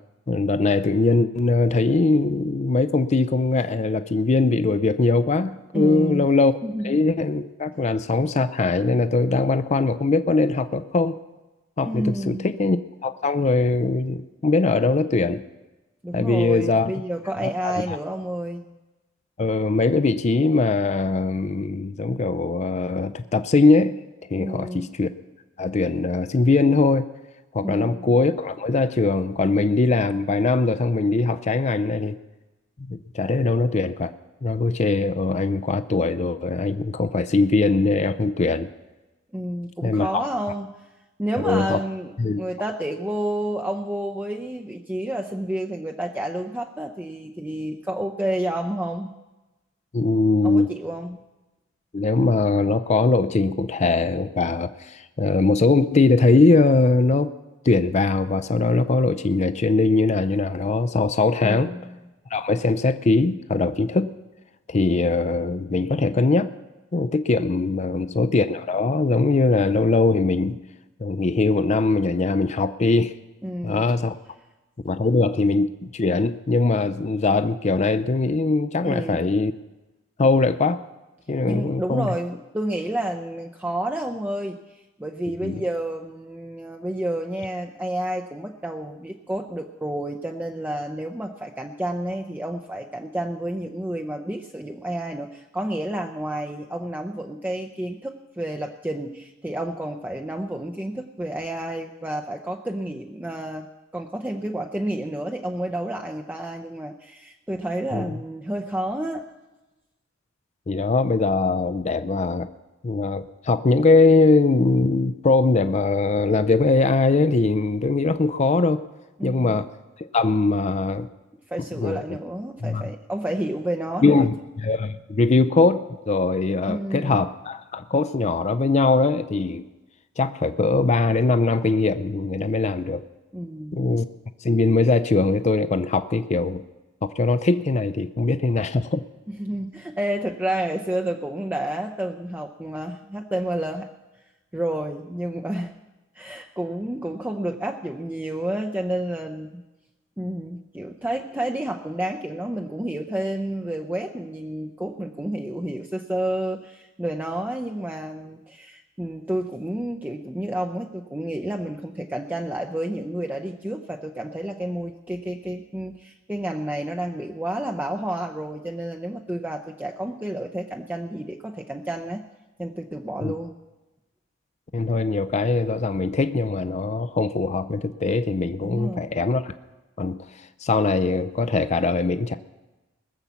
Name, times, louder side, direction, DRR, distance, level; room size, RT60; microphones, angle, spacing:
voice 1, 0.3-6.5 6.8-11.2 11.8-12.8 13.0-15.4 16.1-16.9 17.4-18.0 19.4-24.0 24.3-25.1 25.6-27.1 27.5-32.2 32.9-34.1 34.4-38.7 39.8-40.3 41.4-41.8 42.2-42.4 49.9-50.7 51.9-57.3 57.6-61.7 62.3-64.1 64.7-66.5 66.9-70.6 71.0-73.1 73.6-74.2 74.8-79.5 80.2-80.8 81.3-82.1 85.4-85.6 107.9-108.1 110.7-112.5 112.8-118.8 119.2-119.7 120.0-121.1 121.8-122.0 122.6-122.9 124.0-129.7 130.2-133.0 133.7-134.1 134.4-136.6 137.0-139.0 173.2-173.3 174.7-179.5 180.0-180.2 180.6-182.4, left 3 dB, 35° left, 12 dB, 0.4 m, -21 dB
voice 2, 5.7-6.3 6.6-6.9 11.9-12.5 16.0-18.7 24.4-24.9 27.6-28.2 39.3-40.7 41.2-49.1 50.4-51.2 61.4-61.9 67.7-68.2 73.4-73.8 78.8-79.2 81.5-84.6 85.0-103.7 103.9-109.2 119.2-119.6 121.5-124.3 126.7-127.2 133.3-133.8 139.3-143.9 144.5-145.7 146.2-149.6 150.2-172.2 172.6-173.5 178.6-179.1, right 1 dB, 10° right, 3 dB, 0.6 m, -30 dB
20.5 x 7.2 x 7.0 m, 1.1 s
head